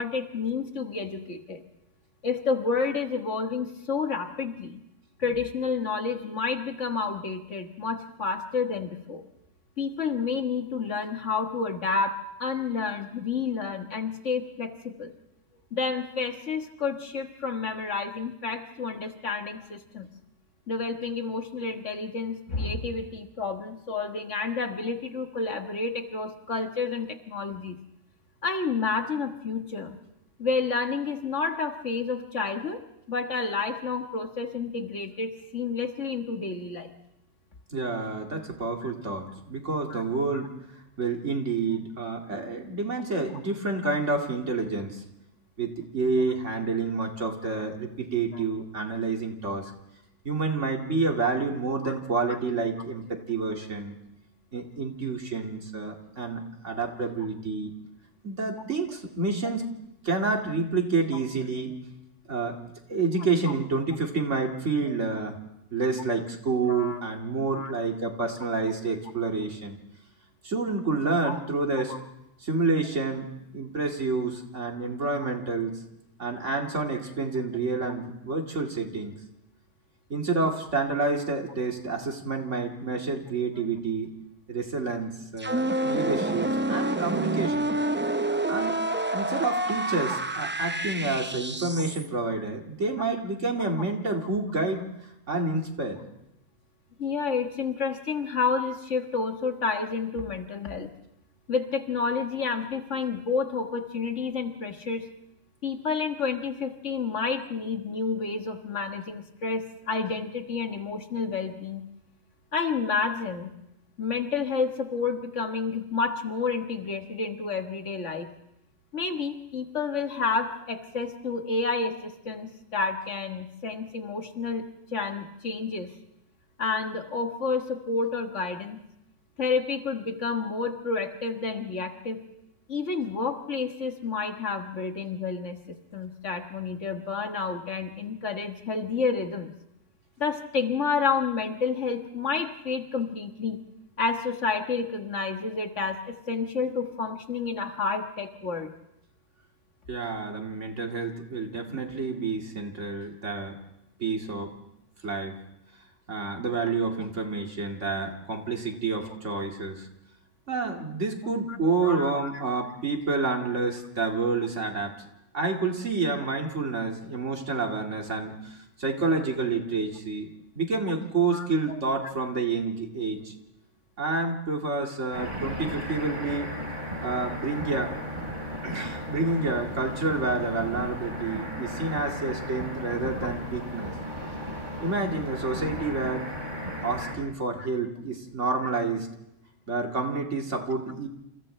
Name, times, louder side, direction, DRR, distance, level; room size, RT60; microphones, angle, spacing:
voice 1, 0.0-1.6 2.2-4.8 5.2-9.2 9.8-15.1 15.7-20.1 20.7-27.8 28.4-29.9 30.4-32.8 33.1-36.9 38.8-38.9 39.9-40.0 48.3-48.4 51.2-51.3 51.8-51.9 64.9-65.0 66.7-67.0 67.5-67.7 71.2-71.4 71.9-72.0 97.0-100.9 101.5-105.1 105.6-111.8 112.5-113.5 114.0-118.3 118.9-124.7 124.9-125.9 126.6-128.8 129.4-132.2 132.7-139.5 140.2-143.6 144.0-148.7 161.5-161.6 161.8-162.3 171.3-171.8 187.6-187.7, left 4 dB, 70° left, 5 dB, 1.9 m, -30 dB
voice 2, 37.7-40.5 41.0-45.0 45.6-49.7 50.2-54.0 54.5-57.7 58.2-59.6 60.0-61.8 62.3-62.6 62.9-65.4 65.7-69.8 70.4-71.9 72.4-75.7 76.2-79.1 80.1-84.1 84.5-87.7 88.3-88.8 89.1-94.9 95.3-96.0 149.9-153.6 154.0-154.5 155.0-155.4 156.1-159.9 160.5-165.0 165.3-170.3 170.6-173.3 174.0-176.5 177.0-178.0 178.6-183.9 184.8-186.3 186.8-189.1 189.7-191.1, right 3 dB, 70° right, 2 dB, 2.6 m, -29 dB
sound 1, 85.4-92.1, right 1 dB, 15° right, 0.4 m, -28 dB
sound 2, 175.1-187.2, equal, 40° right, 4.7 m, -35 dB
29.0 x 28.0 x 3.3 m, 0.83 s
omnidirectional pair, 1.3 m